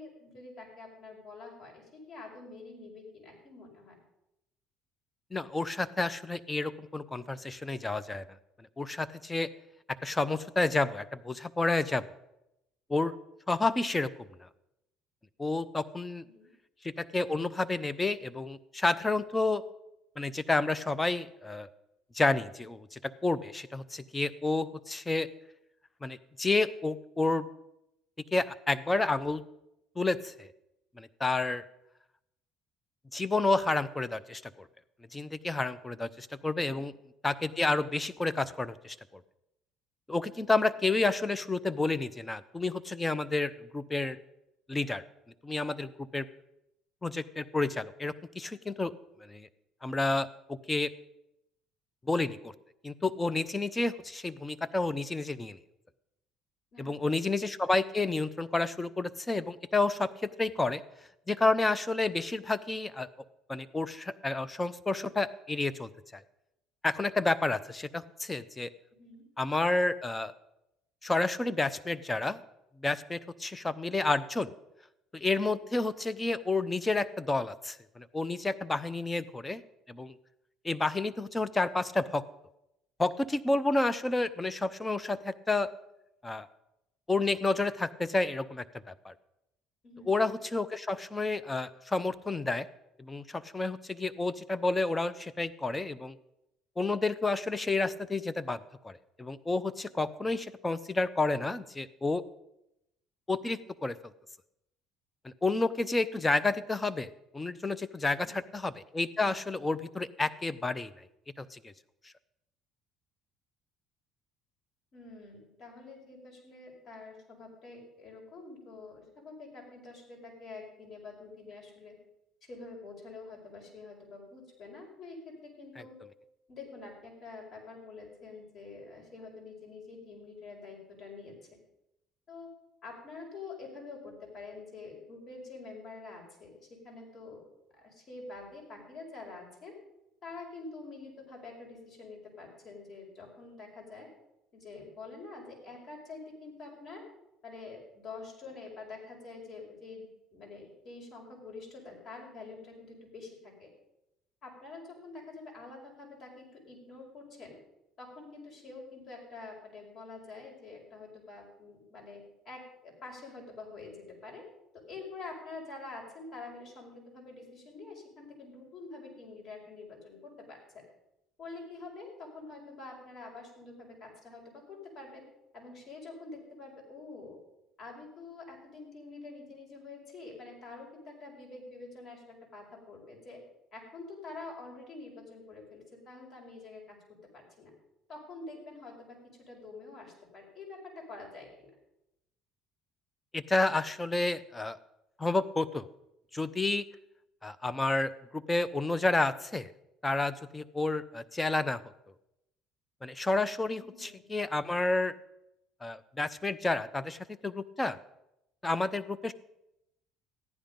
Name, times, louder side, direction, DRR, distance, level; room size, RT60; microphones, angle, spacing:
voice 1, 0.0-3.9 16.2-16.5 56.7-57.2 69.0-69.3 89.8-90.1 108.2-108.4 114.9-122.0 122.4-126.0 126.5-131.4 132.3-132.5 132.8-137.4 137.8-139.7 140.2-144.1 144.5-147.0 147.4-153.7 154.4-157.6 158.0-164.4 164.9-170.8 171.4-175.2 175.5-177.4 177.8-183.4 183.7-187.0 187.3-187.7 188.1-191.7 203.7-204.3, left 3 dB, 50° left, 0 dB, 5.3 m, -47 dB
voice 2, 5.3-8.2 8.8-9.5 10.0-12.0 12.9-13.1 13.5-14.1 14.4-14.5 15.4-16.2 16.8-19.6 20.2-21.7 22.1-25.3 26.0-27.5 28.3-29.4 30.0-30.5 31.0-31.6 33.1-34.7 35.1-36.9 37.2-39.0 40.1-44.2 44.7-45.0 45.4-46.3 47.0-48.9 49.2-49.5 49.8-50.9 52.1-52.5 52.8-55.6 56.8-60.8 61.3-63.1 63.5-66.2 66.8-68.7 69.4-70.3 71.0-72.4 72.8-74.5 75.1-79.6 79.9-80.1 80.6-82.2 83.0-85.7 86.2-86.5 87.1-89.1 90.1-92.7 93.0-96.1 96.8-102.2 103.3-104.0 105.2-110.9 111.4-111.7 193.3-194.8 195.2-195.9 196.3-196.8 197.4-199.7 200.0-201.8 203.0-205.2 205.8-208.0 208.6-209.3, left 3 dB, 20° left, 15 dB, 0.7 m, -30 dB
14.5 x 10.0 x 5.3 m, 0.86 s
supercardioid pair, 75°, 0 cm